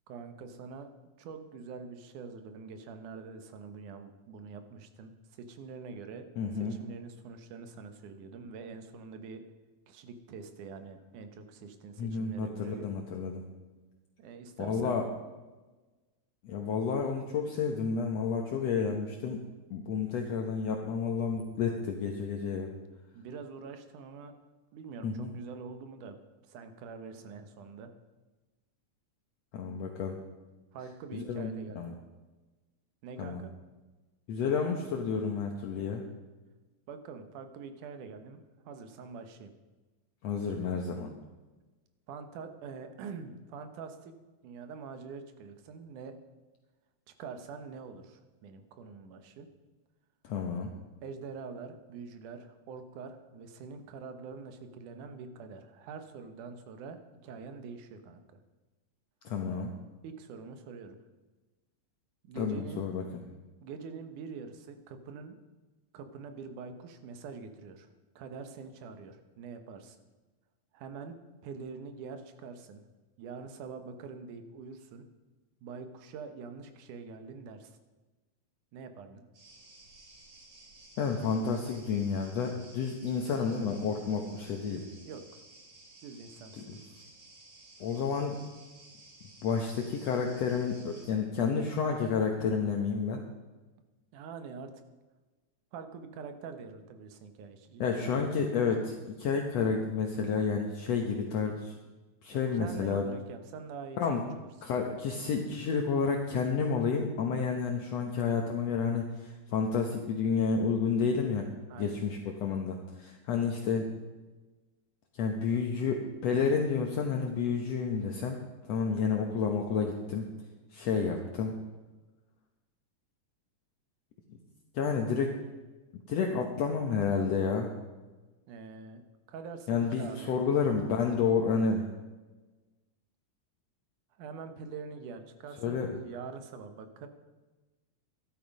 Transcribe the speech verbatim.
Kanka sana çok güzel bir şey hazırladım. Geçenlerde de sana bunu, yap- bunu yapmıştım. Seçimlerine göre Hı hı. seçimlerinin sonuçlarını sana söylüyordum ve en sonunda bir kişilik testi, yani en çok seçtiğin Hı hı. seçimlere göre. Hatırladım hatırladım. E, istersen Valla ya vallahi onu çok sevdim ben. Vallahi çok eğlenmiştim. Bunu tekrardan yapmam vallahi mutlu etti gece gece ya. biraz uğraştım ama Hı bilmiyorum hı. çok güzel oldu mu da sen karar verirsin en sonunda. Tamam bakalım. Farklı bir Güzel hikayeyle olmuş geldim. ama. Ne kanka? Tamam. Güzel olmuştur diyorum her türlü ya. Bakalım, farklı bir hikayeyle geldim. Hazırsan başlayayım. Hazırım her zaman. Fanta e, fantastik dünyada maceraya çıkacaksın. Ne çıkarsan ne olur? Benim konumun başı. Tamam. Ejderhalar, büyücüler, orklar ve senin kararlarınla şekillenen bir kader. Her sorudan sonra hikayen değişiyor kanka. Tamam. İlk sorumu soruyorum. Tabii Gecenin sor bakayım. gecenin bir yarısı kapının kapına bir baykuş mesaj getiriyor. Kader seni çağırıyor. Ne yaparsın? Hemen pelerini giyer çıkarsın. Yarın sabah bakarım deyip uyursun. Baykuşa yanlış kişiye geldin dersin. Ne yapardın? Yani fantastik dünyada düz insanım değil mi? Ork mork bir şey değil. Yok. Düz insansın. O zaman baştaki karakterim yani kendi şu anki karakterimle miyim ben? Yani artık farklı bir karakter de yaratabilirsin hikaye Ya şu içinde. anki evet hikaye karakter mesela yani şey gibi tarz şey Kendin mesela olarak yapsan daha iyi sonuç tam alırsın. ka- kişi, kişilik olarak kendim olayım ama yani hani şu anki hayatıma göre hani fantastik bir dünyaya uygun değilim ya Aynen. geçmiş bakımından. Hani işte yani büyücü pelerin diyorsan hani büyücüyüm desem tamam yine okula okula gittim şey yaptım. Yani direkt direkt atlamam herhalde ya. Ee, kader seni Yani bir çağırıyor. sorgularım ben de o hani Hemen pelerini giyer çıkarsın. söyle Yarın sabah bakıp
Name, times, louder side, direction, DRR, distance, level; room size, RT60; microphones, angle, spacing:
voice 1, 0.1-0.9 1.2-6.3 6.5-9.4 9.9-12.9 14.2-15.0 23.1-24.3 24.7-26.2 26.5-27.9 30.7-31.9 33.0-33.5 36.9-39.5 42.1-44.1 44.4-46.1 47.2-49.5 51.0-58.4 60.0-61.0 62.2-62.9 63.6-65.4 65.9-67.9 68.2-70.0 70.7-71.2 71.4-72.8 73.2-75.1 75.6-77.8 78.7-79.2 85.0-85.4 86.0-86.7 94.1-94.7 95.7-98.3 102.3-104.5 111.7-112.0 120.9-121.1 128.5-129.0 129.3-130.4 134.2-137.1, right 5 dB, 85° right, 8 dB, 2.6 m, -45 dB
voice 2, 6.4-6.7 12.0-13.5 14.6-15.0 16.4-19.4 19.7-22.7 25.0-25.3 29.5-30.2 31.3-31.5 31.8-31.9 33.2-33.4 34.3-36.0 40.2-41.1 50.2-50.7 59.3-59.7 62.4-63.0 81.0-84.9 86.7-86.8 87.8-88.4 89.4-93.2 97.8-101.8 102.2-103.1 104.0-104.2 104.6-111.5 111.8-113.9 115.2-118.4 118.7-120.2 120.7-121.5 124.8-125.3 126.1-127.7 129.7-131.9 135.6-135.9, left 5 dB, 65° left, 2 dB, 2.0 m, -30 dB
sound 1, 79.3-91.1, right 2 dB, 65° right, 4.2 m, -55 dB
13.0 x 12.0 x 5.3 m, 1.2 s
omnidirectional pair, 3.5 m